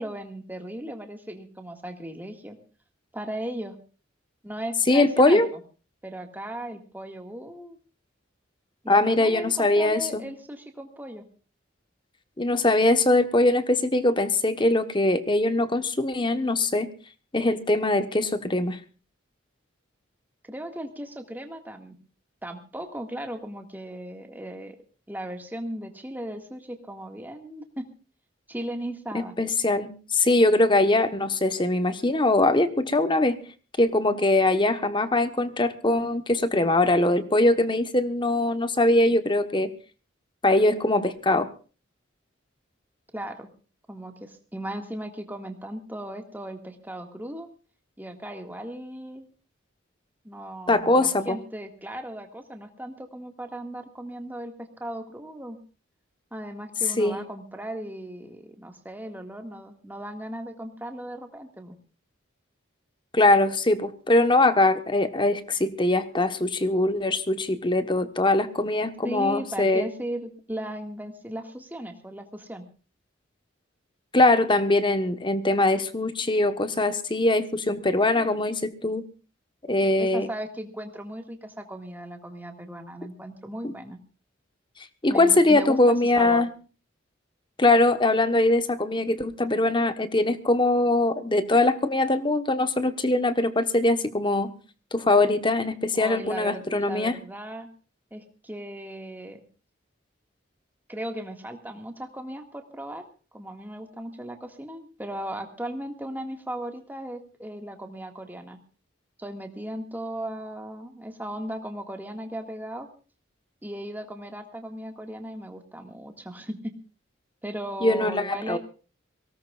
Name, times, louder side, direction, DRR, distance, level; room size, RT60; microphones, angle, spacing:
voice 1, 0.0-2.6 3.1-3.8 4.4-5.4 6.0-7.8 8.8-11.2 20.4-21.9 22.4-24.8 25.1-27.9 28.5-29.3 43.1-43.5 43.9-47.5 48.0-49.3 50.2-55.6 56.3-61.8 69.0-72.6 80.0-84.0 85.1-86.4 96.0-97.7 98.1-99.4 100.9-103.0 103.3-108.6 109.2-112.9 113.6-116.7 117.4-118.6, right 1 dB, 10° right, 4 dB, 1.9 m, -37 dB
voice 2, 4.9-5.5 8.9-10.2 12.4-16.9 17.3-18.8 29.1-33.4 33.8-39.7 40.4-41.5 50.7-51.4 57.0-57.2 63.1-69.9 74.1-79.0 79.7-80.3 83.6-83.7 85.0-86.5 87.6-94.5 94.9-97.1 117.8-118.6, left 2 dB, 25° left, 10 dB, 1.1 m, -22 dB
23.5 x 18.0 x 2.4 m, 0.36 s
head